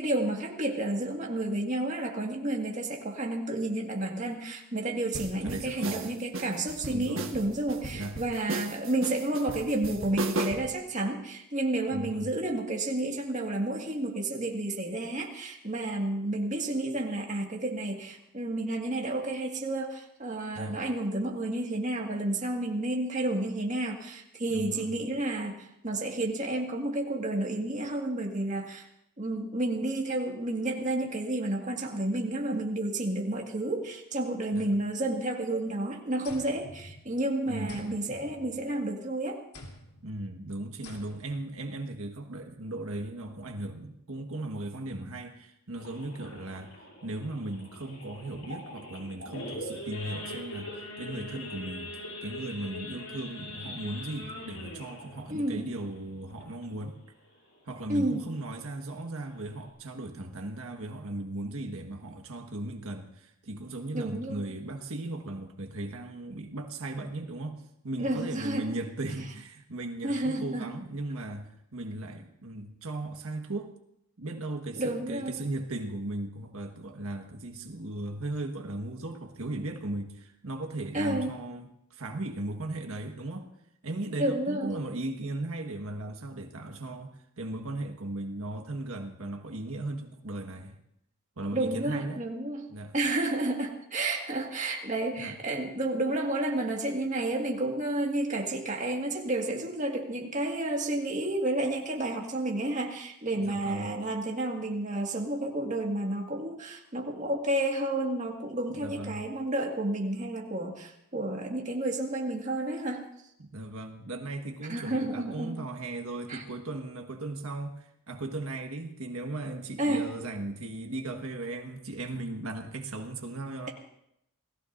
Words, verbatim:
Điều mà khác biệt, ờ, giữa mọi người với nhau á, là có những người người ta sẽ có khả năng tự nhìn nhận lại bản thân, người ta điều chỉnh lại những cái hành động, những cái cảm xúc, suy nghĩ. Đúng rồi. Và mình sẽ luôn có cái điểm mù của mình, thì cái đấy là chắc chắn. Nhưng nếu mà mình giữ được một cái suy nghĩ trong đầu là mỗi khi một cái sự việc gì xảy ra á, mà mình biết suy nghĩ rằng là à cái việc này ừ, mình làm như này đã ok hay chưa, Ờ, nó ảnh hưởng tới mọi người như thế nào và lần sau mình nên thay đổi như thế nào, thì chị nghĩ là nó sẽ khiến cho em có một cái cuộc đời nó ý nghĩa hơn, bởi vì là ừm, mình đi theo, mình nhận ra những cái gì mà nó quan trọng với mình á, và mình điều chỉnh được mọi thứ trong cuộc đời mình nó dần theo cái hướng đó. Nó không dễ nhưng mà mình sẽ mình sẽ làm được thôi á. Ừ, đúng, chị nói đúng. Em em em thấy cái góc độ độ đấy nó cũng ảnh hưởng, cũng cũng là một cái quan điểm hay. Nó giống như kiểu là nếu mà mình không có hiểu biết, hoặc là mình không thực sự tìm hiểu xem là cái người thân của mình, cái người mà mình yêu thương, họ muốn gì để mà cho họ những cái Ừ. điều họ mong muốn, hoặc là mình cũng Ừ. không nói ra rõ ra với họ, trao đổi thẳng thắn ra với họ là mình muốn gì để mà họ cho thứ mình cần, thì cũng giống như là một Đúng rồi. người bác sĩ hoặc là một người thầy đang bị bắt sai bệnh ấy, đúng không? Mình Đúng có thể mình mình rồi. nhiệt tình, mình ờ, cũng cố gắng, nhưng mà mình lại ừm, cho họ sai thuốc, biết đâu cái sự Đúng cái cái rồi. sự nhiệt tình của mình, hoặc là gọi là cái gì, sự ờ, hơi hơi gọi là ngu dốt hoặc thiếu hiểu biết của mình, nó có thể làm cho Ừ. phá hủy cái mối quan hệ đấy, đúng không? Em nghĩ đấy nó Đúng cũng cũng là một rồi. ý kiến hay để mà làm sao để tạo cho cái mối quan hệ của mình nó thân gần và nó có ý nghĩa hơn trong cuộc đời này. Còn là một ý Đúng kiến rồi. hay đấy. Đúng rồi. Dạ. Đấy, Dạ. ờ, đúng, đúng là mỗi lần mà nói chuyện như này á, mình cũng ờ, như cả chị cả em á, chắc đều sẽ rút ra được những cái ờ, suy nghĩ với lại những cái bài học cho mình ấy ha, để Dạ mà vâng. làm thế nào mình ờ, sống một cái cuộc đời mà nó cũng nó cũng ok hơn, nó cũng đúng theo Dạ những cái vâng. mong đợi của mình hay là của của những cái người xung quanh mình hơn ấy ha. Dạ vâng, đợt này thì cũng chuẩn bị, à, cũng vào hè rồi, thì cuối tuần cuối tuần sau, à cuối tuần này đi, thì nếu mà chị ờ, À, rảnh thì đi cà phê với em, chị em mình bàn lại cách sống sống sao cho.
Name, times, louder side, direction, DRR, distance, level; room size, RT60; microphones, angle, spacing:
voice 1, 0.0-28.9 29.2-39.4 55.3-55.7 57.9-58.2 63.9-64.4 68.0-68.7 70.0-70.7 74.7-75.4 80.9-81.3 84.2-84.7 91.5-92.6 92.9-113.0 114.7-115.6 116.3-116.4 119.8-120.1, right 1 dB, 35° right, 1 dB, 1.9 m, -31 dB
sound 1, 5.1-10.7, right 2 dB, 60° right, 1.5 m, -35 dB
voice 2, 5.4-6.1 6.9-7.3 7.9-8.2 11.9-12.3 20.5-20.8 24.5-25.0 34.5-34.7 37.5-37.9 40.0-51.9 52.2-57.0 57.6-73.7 74.2-83.5 83.8-90.8 91.4-92.2 92.7-92.9 95.2-95.4 103.3-103.9 108.7-109.3 113.4-123.7, right 2 dB, 75° right, 3 dB, 1.6 m, -37 dB
sound 2, 36.2-37.3 37.7-39.0 39.5-40.1 40.8-41.5, left 2 dB, 85° left, 3.3 m, -48 dB
Idling / Accelerating revving vroom / Sawing, 45.8-56.9 57.3-57.5 57.7-57.8 58.3-58.6 59.1-59.2 59.4-59.7, left 1 dB, 65° left, 5.6 m, -42 dB
28.5 x 18.0 x 2.6 m, 0.76 s
head